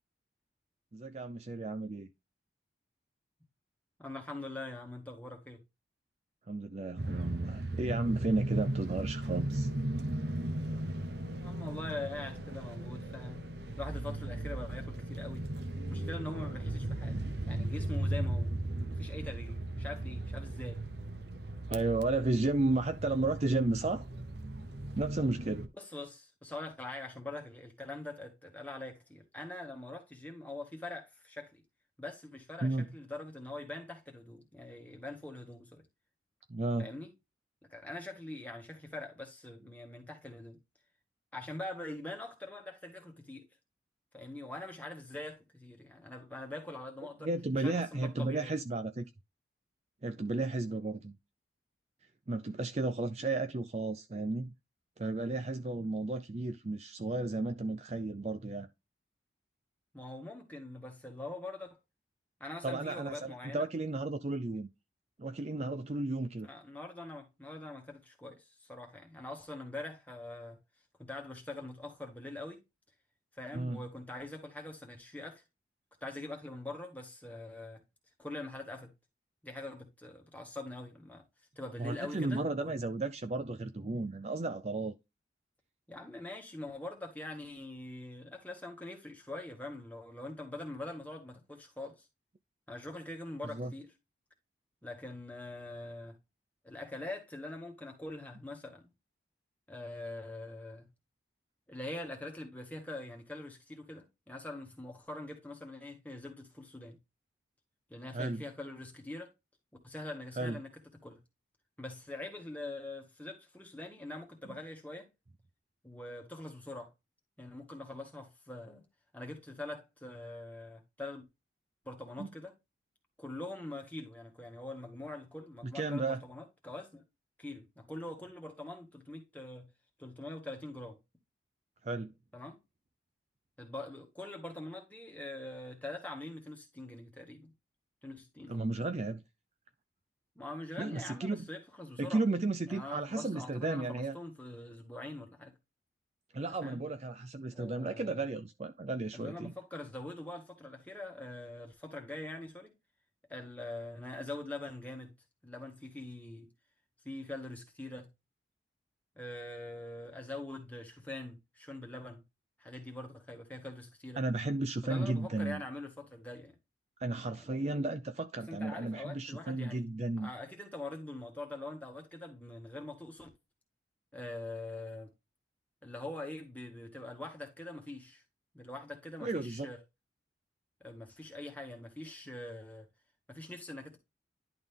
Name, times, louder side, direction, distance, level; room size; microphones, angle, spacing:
voice 1, 0.9-2.1 6.5-9.7 21.7-24.1 25.0-25.7 32.6-32.9 36.5-36.9 47.2-49.0 50.0-51.2 52.3-54.5 55.0-58.7 62.6-64.7 65.2-66.5 73.5-73.8 81.8-85.0 93.5-93.7 108.1-108.4 110.4-110.6 122.2-122.3 125.6-126.2 131.8-132.1 138.5-139.2 140.8-141.5 142.0-144.1 146.3-149.5 164.2-165.6 167.0-170.3 179.2-179.7, right 2 dB, 35° right, 0.5 m, -33 dB
voice 2, 4.0-5.6 11.4-13.5 13.8-15.5 15.9-18.5 19.0-20.8 25.7-31.6 32.0-35.9 36.8-37.1 37.7-40.6 41.3-43.5 44.1-47.3 47.6-48.6 53.2-53.3 55.8-55.9 59.9-61.8 62.4-63.6 66.4-70.6 71.0-72.6 73.3-75.4 76.0-77.8 78.2-78.9 79.4-81.2 81.6-82.7 85.9-92.1 92.7-93.9 94.8-96.2 96.6-98.9 99.7-100.9 101.7-107.0 107.9-109.3 109.8-110.7 111.0-111.2 111.8-115.1 115.8-116.9 117.4-118.8 119.1-121.3 121.9-122.5 123.2-127.0 127.4-129.7 130.0-131.0 132.3-132.6 133.6-137.5 138.0-138.6 140.4-142.2 142.7-145.5 146.4-146.8 147.5-148.3 149.1-152.7 153.3-155.1 155.4-156.5 157.0-158.1 159.2-162.2 162.6-164.2 164.8-166.5 167.3-167.5 168.5-169.9 170.2-173.3 174.1-175.1 175.8-178.2 178.5-179.8 180.8-182.9 183.3-184.0, left 2 dB, 10° left, 1.7 m, -44 dB
sound 1, 7.0-25.7, right 1 dB, 60° right, 0.9 m, -36 dB
11.0 x 3.9 x 3.4 m
head